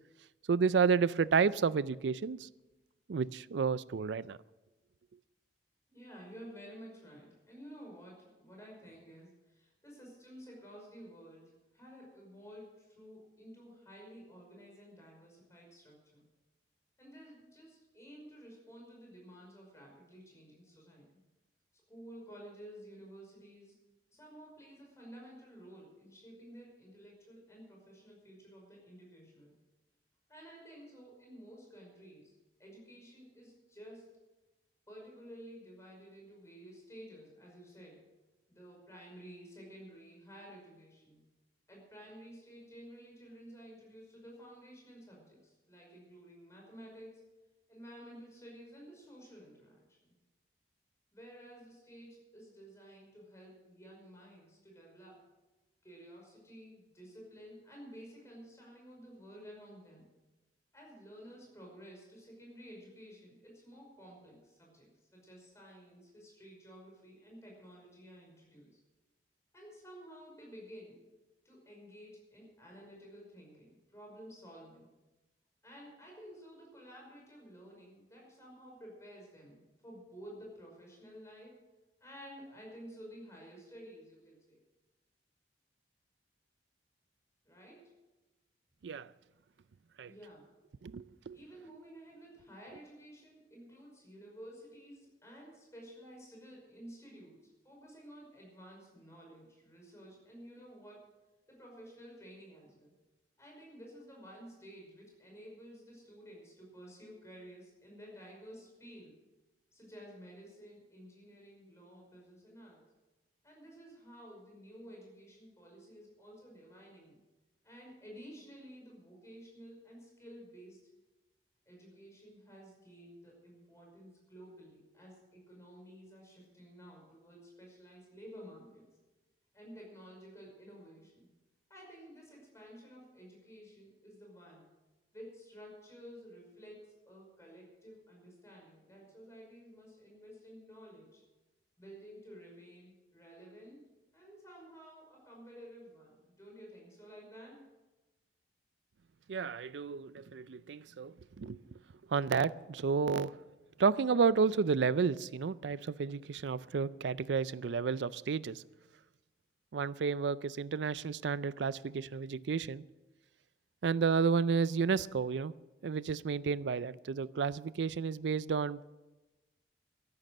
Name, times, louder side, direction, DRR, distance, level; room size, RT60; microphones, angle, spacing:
voice 1, 0.5-2.5 3.1-4.4 88.8-89.1 90.0-90.1 90.8-91.4 149.3-151.6 152.1-153.3 153.8-158.6 159.7-162.8 163.8-165.5 165.8-168.8, right 5 dB, 85° right, 19 dB, 0.4 m, -31 dB
voice 2, 5.9-16.2 17.0-21.2 21.7-23.8 24.1-29.6 30.3-34.1 34.9-38.1 38.5-41.2 41.7-47.2 47.7-50.2 51.1-55.3 55.8-60.1 60.7-68.8 69.5-71.0 71.4-74.9 75.6-81.6 82.0-84.6 87.4-88.0 90.0-90.5 91.3-101.1 101.5-102.9 103.4-109.2 109.7-112.8 113.4-117.2 117.6-120.8 121.7-128.9 129.5-131.3 131.7-134.6 135.1-141.2 141.8-143.8 144.1-147.6, equal, 15° left, -1 dB, 5.4 m, -53 dB
13.5 x 11.5 x 6.5 m, 1.1 s
head